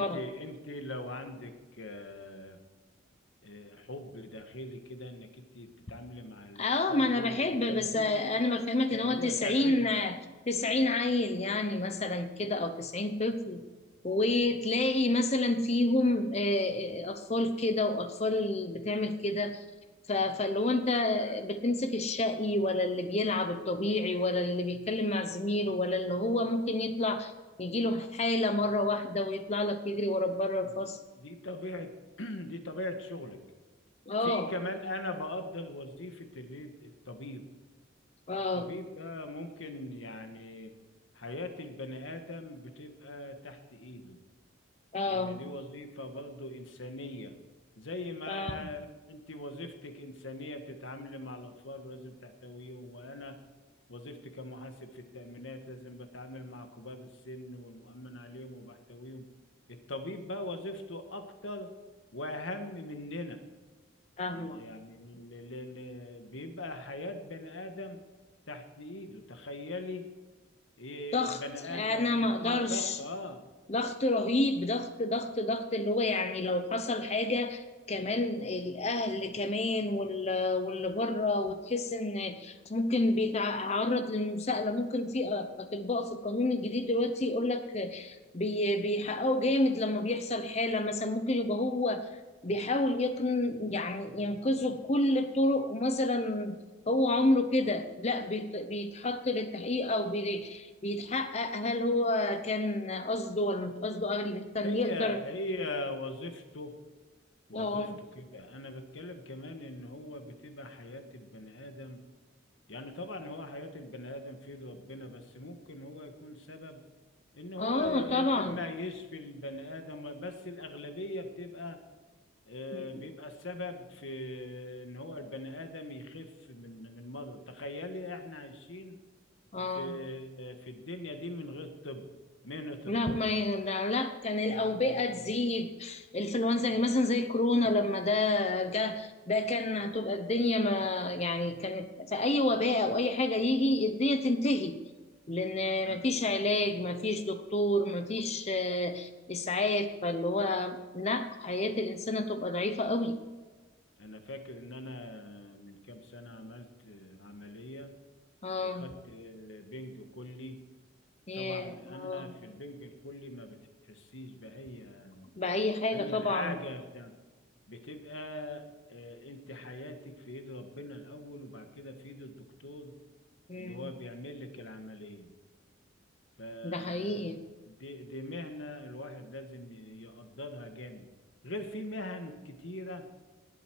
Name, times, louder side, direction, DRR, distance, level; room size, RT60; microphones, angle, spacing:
voice 1, 0.0-2.6 3.4-7.4 7.7-8.3 8.9-10.0 30.6-30.8 31.1-31.9 32.2-33.4 34.2-37.4 38.5-40.7 41.1-44.2 45.1-47.3 47.8-53.4 53.9-59.3 59.7-61.7 62.1-63.4 64.3-68.0 68.5-70.0 70.8-73.4 104.6-106.7 107.5-112.0 112.7-116.8 117.3-121.8 122.5-129.0 129.7-132.1 132.4-133.2 134.5-135.3 145.8-146.0 154.0-157.9 158.6-160.6 161.3-163.6 163.9-165.3 165.9-167.1 167.7-172.9 173.6-175.3 176.4-177.4 177.7-181.0 181.4-183.0, left 1 dB, 85° left, 6 dB, 1.5 m, -41 dB
voice 2, 6.6-10.2 10.5-13.6 14.0-19.6 20.1-27.3 27.6-31.0 34.1-34.5 38.3-38.7 44.9-45.4 48.3-48.7 64.2-64.6 71.1-71.4 71.7-73.0 73.7-92.0 92.4-96.6 96.9-105.2 107.5-108.0 117.6-118.6 122.7-123.0 129.5-130.0 132.9-144.8 145.3-153.2 158.4-158.9 161.3-162.4 165.4-166.6 173.5-173.9 176.6-177.4, left 2 dB, 35° left, 9 dB, 0.7 m, -29 dB
19.5 x 8.1 x 4.7 m, 1.3 s
head